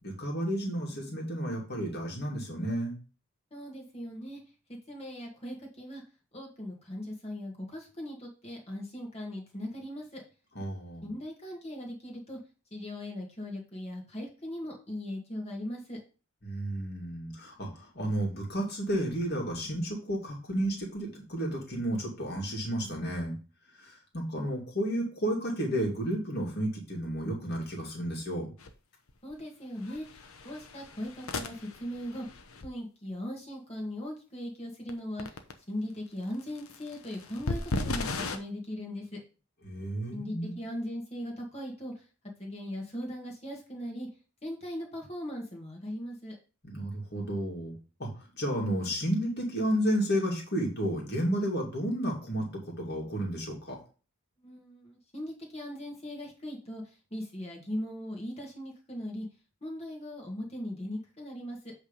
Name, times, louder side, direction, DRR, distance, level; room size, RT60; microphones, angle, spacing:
voice 1, 0.0-3.0 10.5-11.1 16.4-23.3 23.8-28.5 39.6-40.6 46.6-47.7 48.0-48.1 48.3-52.5 52.8-53.8, right 1 dB, 45° left, -1 dB, 2.4 m, -32 dB
voice 2, 3.5-4.4 4.9-6.0 6.3-10.2 11.0-12.4 12.7-16.0 29.2-32.3 32.6-35.4 35.7-39.2 40.1-42.0 42.4-44.1 44.4-46.4 54.4-59.3 59.6-61.7, left 1 dB, 30° left, 0 dB, 1.9 m, -39 dB
sound 1, 28.6-28.7 29.1-29.3 29.8-32.7 34.9-35.0 35.2-35.5 36.4-38.4, left 3 dB, 75° left, 0.9 m, -36 dB
8.1 x 3.5 x 5.2 m, 0.36 s
head